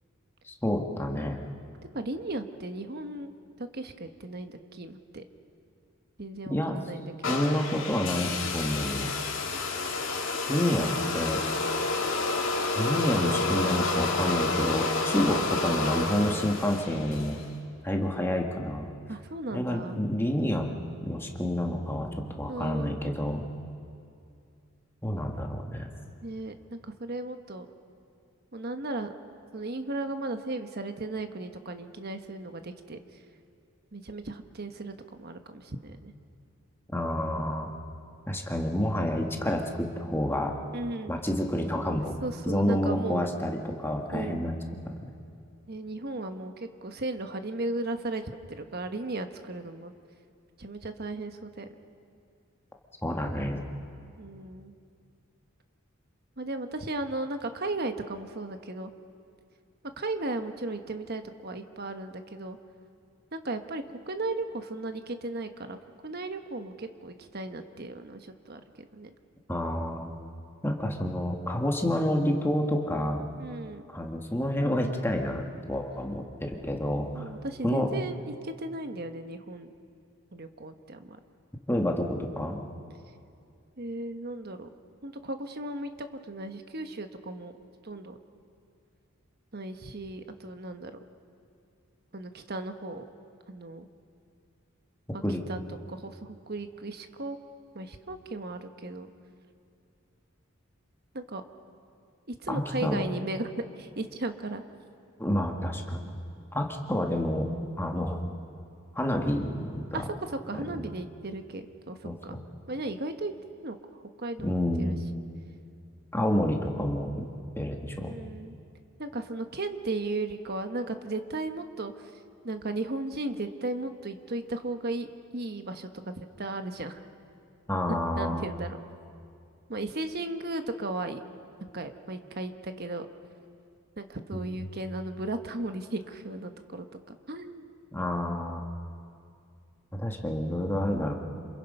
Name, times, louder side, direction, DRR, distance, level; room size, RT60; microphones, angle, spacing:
voice 1, 0.5-1.4 6.5-6.8 7.3-9.1 10.5-10.9 11.1-11.4 12.8-17.4 17.8-18.9 19.5-20.7 21.0-22.1 22.4-23.4 25.0-25.9 36.9-37.7 38.3-40.5 41.1-42.1 42.5-44.5 53.0-53.6 69.5-70.1 70.6-73.2 73.9-77.3 77.6-77.9 81.7-82.6 95.2-95.4 102.5-103.0 105.2-106.1 106.5-107.5 107.8-108.2 108.9-110.1 110.8-110.9 112.0-112.4 114.4-115.0 116.1-117.3 117.5-118.1 127.7-128.4 134.3-134.6 137.9-138.7 139.9-141.1, left 1 dB, 10° left, 1 dB, 1.7 m, -29 dB
voice 2, 1.9-3.3 3.6-5.2 6.2-7.4 19.1-20.0 22.5-23.2 26.2-27.7 28.5-29.1 29.5-33.0 33.9-36.1 40.7-41.2 42.2-43.3 44.1-44.5 45.7-49.9 50.6-51.7 54.2-54.8 56.4-58.9 60.0-62.6 63.3-65.8 66.0-69.1 73.4-73.8 77.1-79.7 80.3-81.2 83.8-84.7 85.0-87.5 87.8-88.2 89.5-91.0 92.1-93.0 93.5-93.9 95.1-95.2 95.5-95.6 95.9-97.4 97.7-99.1 101.1-101.4 102.3-104.6 109.9-112.4 112.7-113.3 113.6-115.0 118.0-118.6 119.0-122.1 122.4-127.0 127.9-128.8 129.7-131.2 131.7-133.1 134.0-137.7, right 2 dB, 50° right, 7 dB, 1.3 m, -36 dB
sound 1, 7.2-17.4, left 3 dB, 65° left, 2.8 m, -29 dB
27.5 x 27.5 x 5.5 m, 2.4 s
head